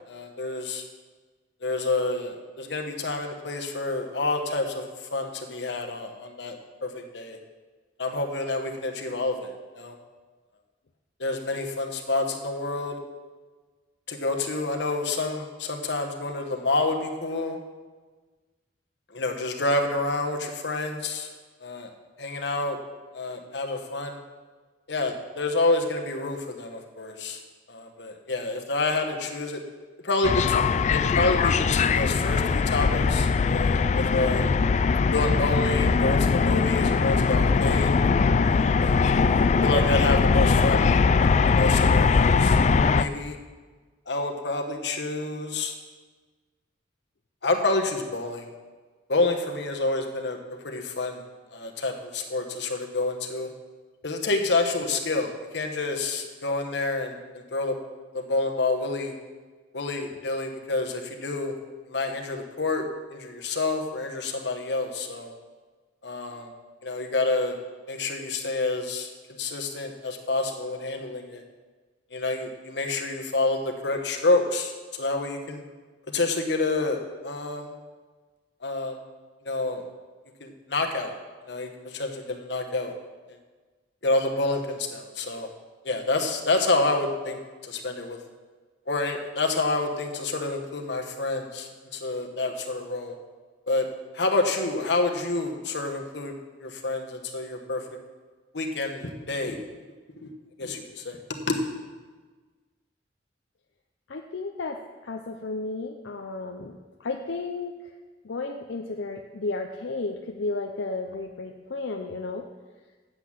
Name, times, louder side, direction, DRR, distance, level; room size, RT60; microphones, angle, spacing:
voice 1, 0.1-0.8 1.6-7.4 8.0-10.0 11.2-13.0 14.1-17.6 19.1-21.3 21.6-21.9 22.2-22.8 23.1-24.2 24.9-27.4 27.7-29.6 30.0-34.4 35.1-38.0 38.4-39.0 39.6-40.9 41.2-42.6 43.0-43.4 44.1-45.8 47.4-48.5 49.1-50.4 50.6-51.2 51.5-53.5 54.0-57.2 57.5-57.8 58.1-59.1 59.7-61.5 61.9-65.3 66.0-66.5 66.8-67.6 67.9-69.1 69.4-71.4 72.1-75.6 76.1-77.8 78.6-79.0 79.4-79.8 80.4-81.2 81.5-82.9 83.3-83.4 84.0-85.5 85.8-88.2 88.9-93.2 93.7-93.9 94.1-96.3 96.6-97.8 98.5-99.6 100.2-100.3 100.6-101.2 101.4-101.6, left 2 dB, 70° left, 3 dB, 1.3 m, -28 dB
sound 1, 30.2-43.0, left 5 dB, 40° left, 0.3 m, -21 dB
sound 2, 38.9-39.5, left 1 dB, 15° left, 1.2 m, -52 dB
voice 2, 104.1-107.9 108.2-112.5, left 3 dB, 85° left, 3 dB, 0.6 m, -33 dB
8.3 x 7.9 x 7.4 m, 1.4 s
head